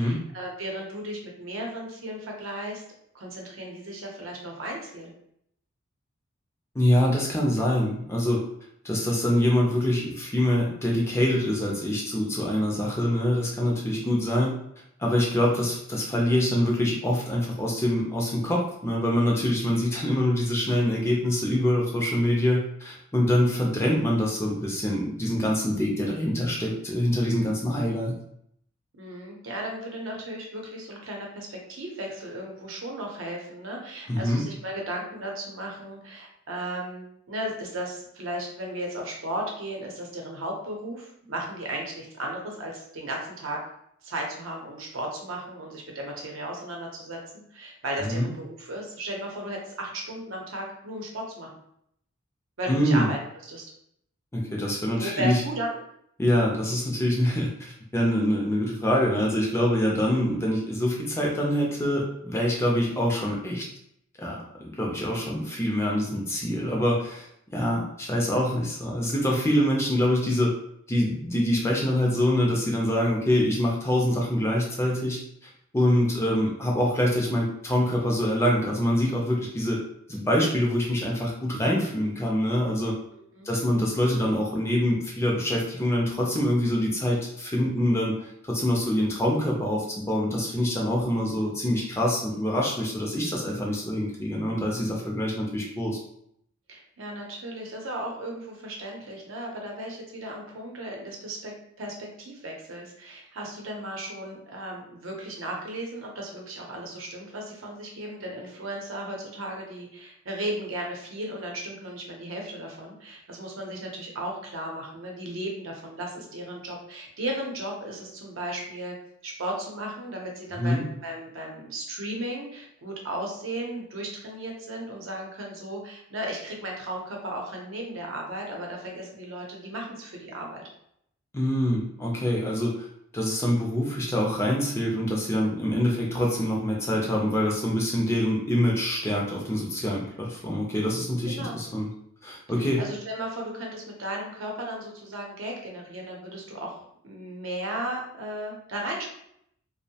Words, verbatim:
Mhm. Äh, während du dich mit mehreren Tieren vergleichst, konzentrieren die sich ja vielleicht nur auf ein Ziel. Ja, das kann sein. Also, dass das dann jemand wirklich viel mehr dedicated ist als ich zu zu einer Sache, ne? Das kann natürlich gut sein. Aber ich glaube, das das verliere ich dann wirklich oft einfach aus dem aus dem Kopf, ne? Weil man natürlich man sieht dann immer nur diese schnellen Ergebnisse überall auf Social Media und dann verdrängt man das so 'n bisschen, diesen ganzen Weg, der dahinter steckt, äh, hinter diesen ganzen Highlights. Mhm. Ja, dann würde natürlich wirklich so ein kleiner Perspektivwechsel irgendwo schon noch helfen, ne? Also, Mhm. sich mal Gedanken dazu machen, ähm, ne, ist das vielleicht, wenn wir jetzt auf Sport gehen, ist das deren Hauptberuf? Machen die eigentlich nichts anderes, als den ganzen Tag Zeit zu haben, um Sport zu machen und sich mit der Materie auseinanderzusetzen, weil das Mhm. deren Beruf ist? Stell dir mal vor, du hättest acht Stunden am Tag nur, um Sport zu machen, weil du nicht Hm. arbeiten müsstest. Okay, das wäre Wo wärst natürlich du dann? ja, das ist natürlich 'ne ja, 'ne 'ne 'ne gute Frage, ne? Also, ich glaube ja dann, wenn ich so viel Zeit dann hätte, wäre ich, glaube ich, auch schon echt ja, glaube ich, auch schon viel mehr an diesem Ziel. Aber ja, ich weiß auch nicht so. Es gibt auch viele Menschen, glaube ich, die so die die die sprechen dann halt so, ne, dass sie dann sagen: „Okay, ich mache tausend Sachen gleichzeitig und, ähm, habe auch gleichzeitig meinen Traumkörper so erlangt.“ Also, man sieht auch wirklich diese diese Beispiele, wo ich mich einfach gut reinfühlen kann, ne? Also, Mhm. dass man dass Leute dann auch neben vieler Beschäftigung dann trotzdem irgendwie so die Zeit finden, dann trotzdem noch so ihren Traumkörper aufzubauen. Und das finde ich dann auch immer so ziemlich krass und überrascht mich so, dass ich das einfach nicht so hinkriege, ne? Und da ist dieser Vergleich natürlich groß. Ja, natürlich. Das ist ja auch irgendwo verständlich, ne? Aber da wäre ich jetzt wieder am Punkt äh, des Perspek Perspektivwechsels. Hast du denn mal schon ähm, wirklich nachgelesen, ob das wirklich auch alles so stimmt, was sie von sich geben? Denn Influencer heutzutage, die reden gerne viel und dann stimmt noch nicht mal die Hälfte davon. Das muss man sich natürlich auch klar machen, ne? Die leben davon. Das ist deren Job. Deren Job ist es zum Beispiel, Sport zu machen, damit sie dann Mhm. beim, beim, beim Streaming gut aussehen, durchtrainiert sind und sagen können, so, ne, ich kriege meinen Traumkörper auch hin neben der Arbeit, aber da vergessen die Leute, die machen es für die Arbeit. Hm, okay, also, dass es dann beruflich da auch reinzählt und dass sie dann im Endeffekt trotzdem noch mehr Zeit haben, weil das so 'n bisschen deren Image stärkt auf den sozialen Plattformen. Okay, das ist natürlich Genau. interessant. Okay. Also, stell dir mal vor, du könntest mit deinem Körper dann sozusagen Geld generieren, dann würdest du auch mehr, äh, da reinstecken.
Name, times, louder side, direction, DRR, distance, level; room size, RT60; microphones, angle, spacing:
voice 1, 0.0-2.8 3.1-5.1 29.0-43.6 44.0-47.2 47.5-51.5 52.6-53.2 53.5-53.7 55.0-55.8 83.3-83.5 96.7-118.9 119.2-130.6 141.2-141.6 142.6-149.1, right 1 dB, 75° right, 0 dB, 0.7 m, -35 dB
voice 2, 6.7-8.4 8.8-14.6 15.0-28.1 34.1-34.4 48.0-48.3 52.7-53.1 54.3-55.4 56.2-63.7 64.2-70.5 70.9-75.2 75.7-79.8 80.1-82.9 83.4-96.0 120.6-120.8 131.3-132.7 133.1-141.9 142.2-142.8, left 1 dB, 15° left, -2 dB, 0.4 m, -25 dB
2.6 x 2.0 x 2.7 m, 0.71 s
head